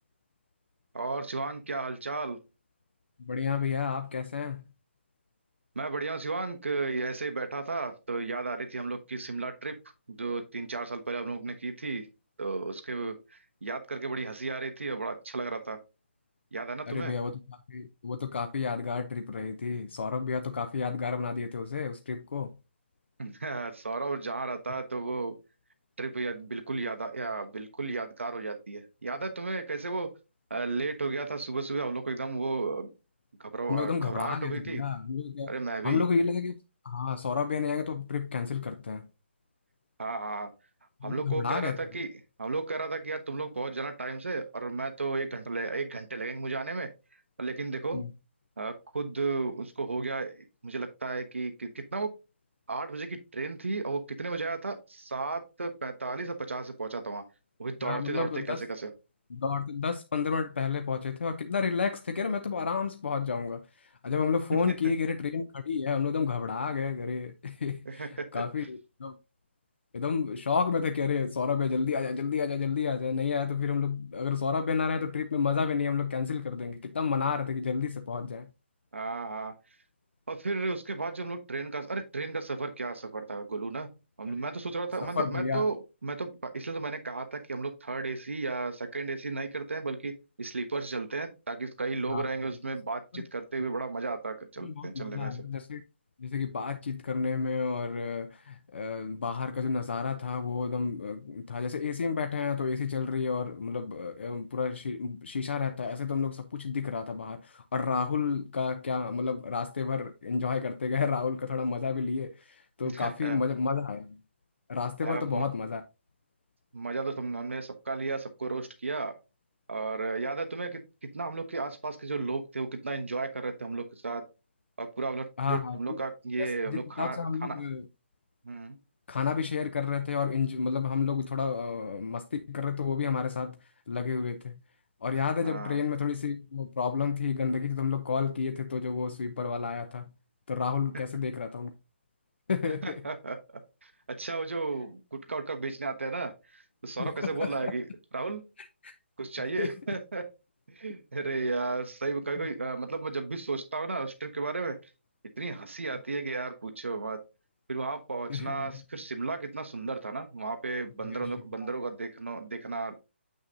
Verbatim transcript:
और शिवांग, क्या हालचाल। बढ़िया भैया, आप कैसे हैं? मैं बढ़िया हूँ शिवांग। ये ऐसे ही बैठा था तो याद आ रही थी हम लोग की शिमला ट्रिप, जो तीन चार साल पहले हम लोग ने की थी। तो उसके याद करके बड़ी हंसी आ रही थी और बड़ा अच्छा लग रहा था। याद है ना अरे तुम्हें? भैया, वो तो काफी वो तो काफी यादगार ट्रिप रही थी। सौरभ भैया तो काफी यादगार बना दिए थे उसे, उस ट्रिप को। सौरभ जहाँ रहता है तो वो ट्रिप या, बिल्कुल याद आ- या बिल्कुल यादगार हो जाती है। याद है तुम्हें कैसे वो लेट हो गया था सुबह सुबह हम लोग को एकदम वो हम लोग घबरा एकदम घबरा घबराहट हो गए गई थे थी। भैया। हम लोग क्या, अरे मैं भी। हम लोग को ये लगा कि हाँ, सौरभ भैया नहीं आएंगे तो ट्रिप कैंसिल करते हैं। हाँ हाँ। हम हम लोग लोग को घबरा कह रहा गए था थे। कि हम लोग कह रहा था कि यार तुम लोग पहुंच जाना टाइम से, और मैं तो एक घंटे ले एक घंटे लगेंगे मुझे आने में। लेकिन देखो, हम्म। अ, खुद उसको हो गया। मुझे लगता है कि, कि कितना वो आठ बजे की ट्रेन थी और वो कितने बजे आया था? सात पैंतालीस और पचास से पहुंचा था वहां। वही हाँ दौड़ते दौड़ते मतलब कैसे दस कैसे। दौड़ते दस पंद्रह मिनट पहले पहुंचे थे और कितना रिलैक्स थे कि मैं तो आराम से पहुंच जाऊंगा। और जब हम लोग फोन किए कि अरे ट्रेन खड़ी है, हम लोग एकदम घबरा गए। अरे काफी मतलब एकदम शौक में थे कि अरे सौरभ भाई जल्दी आ जाए, जल्दी आ जाए, जल्दी आ जाए। नहीं आया तो फिर हम लोग, अगर सौरभ भाई ना रहे तो ट्रिप में मजा भी नहीं, हम लोग कैंसिल कर देंगे। कितना मना रहे थे कि जल्दी से पहुंच जाए। हाँ हाँ। और फिर उसके बाद जब हम लोग ट्रेन का, अरे ट्रेन का सफर क्या सफर था गोलू ना। हम मैं तो सोच रहा था, सफर मतलब मैं भैया। तो मैं तो इसलिए तो मैंने कहा था कि हम लोग थर्ड एसी या सेकंड एसी नहीं करते हैं, बल्कि स्लीपर्स चलते हैं, ताकि कई लोग रहेंगे हाँ, उसमें, बातचीत करते हुए बड़ा मजा आता है चलते बहुत चलने मजा में से। आया। जैसे जैसे कि बातचीत करने में और अ, बाहर का जो नज़ारा था वो एकदम अ, था। जैसे एसी में बैठे हैं तो एसी चल रही है और मतलब अ, पूरा शी, शीशा रहता है, ऐसे तो हम लोग सब कुछ दिख रहा था बाहर। और राहुल का क्या मतलब, रास्ते भर एंजॉय करते गए, राहुल का थोड़ा मजा भी लिए। तो काफी मजा मजा आया। रास्ते भर यार तो बहुत मजा आया। मजा तो हम हमने सबका लिया, सबको रोस्ट किया। और याद है तुम्हें कि, कितना हम लोग के आसपास के जो लोग थे वो कितना एंजॉय कर रहे थे हम लोग के साथ। और पूरा हम लोग हाँ ट्रिप, हाँ, हम लोग का ये, जैसे हम जिस लोग हिसाब खाना से हम खाना। लोग हम्म। खाना भी शेयर कर रहे थे और इंज मतलब हम लोग थोड़ा अ, मस्ती कर रहे थे, वो भी हमारे साथ लगे हुए थे। और याद है जब ट्रेन हाँ में थोड़ी सी वो प्रॉब्लम थी, गंदगी थी, तो हम लोग कॉल किए थे, तो जो वो स्वीपर वाला आया था, तो राहुल कैसे देख रहा था उनको। अच्छा, वो जो गुटखा उटखा बेचने आते हैं ना, तो सौरभ कैसे बोल रहा है कि राहुल कुछ चाहिए। अरे यार सही में, कभी कभी अ, मतलब मैं जब भी सोचता हूँ ना उस ट्रिप के बारे में, इतनी हंसी आती है कि यार पूछो मत। फिर वहां पहुंचना, फिर शिमला कितना सुंदर था ना, वहां पे बंदरों भैया, बंदरों का देखना देखना।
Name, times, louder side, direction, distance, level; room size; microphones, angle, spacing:
voice 1, 0.9-2.4 5.7-9.7 10.1-12.1 12.4-15.8 16.5-17.1 23.2-25.3 26.0-30.1 30.5-32.9 33.4-34.8 35.5-36.0 40.0-40.5 41.0-42.1 42.4-46.9 47.4-48.0 48.6-52.1 52.7-57.2 57.6-58.9 64.5-64.8 67.9-68.4 78.9-79.5 80.3-83.9 84.2-90.1 90.4-95.4 112.8-113.4 115.0-115.5 116.7-119.1 119.7-124.2 124.8-127.5 128.4-128.8 135.4-135.8 142.8-143.4 143.8-143.9 144.2-147.8 148.1-148.4 149.2-150.2 150.7-154.9 155.4-157.2 157.7-162.9, right 3 dB, 90° right, 1.0 m, -34 dB
voice 2, 3.2-4.6 16.9-22.6 33.7-35.5 35.8-36.5 36.8-39.1 41.0-41.8 47.9-48.1 57.8-58.6 59.3-69.1 69.9-78.5 84.3-84.4 85.0-85.6 92.1-92.2 93.1-93.2 94.6-95.8 96.2-114.2 114.7-115.8 125.4-126.0 126.4-127.8 129.1-134.6 135.0-140.1 140.5-141.7 142.5-143.0 147.0-147.1 147.4-147.7 148.8-148.9 149.6-149.7 152.4-152.5 158.3-158.7 161.0-161.2, left 5 dB, 65° left, 0.7 m, -31 dB
7.3 x 6.5 x 2.6 m
hypercardioid pair, 150°, 6 cm